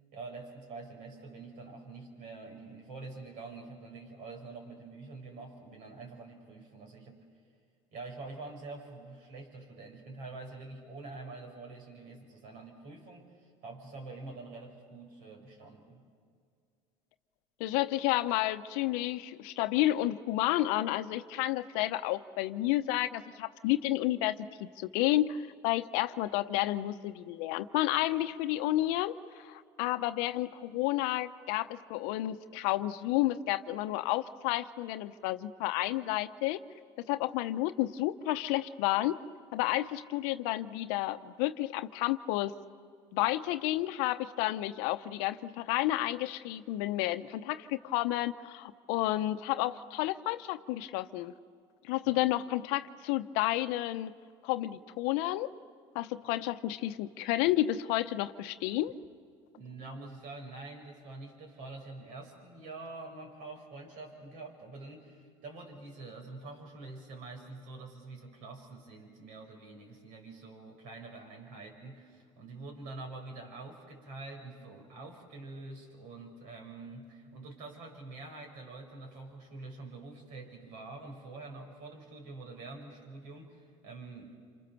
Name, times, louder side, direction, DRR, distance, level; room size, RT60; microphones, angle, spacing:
voice 1, 0.1-7.2 7.9-16.0 52.0-52.2 59.5-84.3, right 3 dB, 70° right, 3 dB, 6.5 m, -46 dB
voice 2, 17.6-36.6 37.0-39.2 39.5-42.5 43.1-51.3 51.8-54.1 54.4-55.5 55.9-58.9, left 15 dB, 75° left, 11 dB, 0.8 m, -31 dB
28.0 x 26.5 x 6.9 m, 2.1 s
supercardioid pair, 85°, 14 cm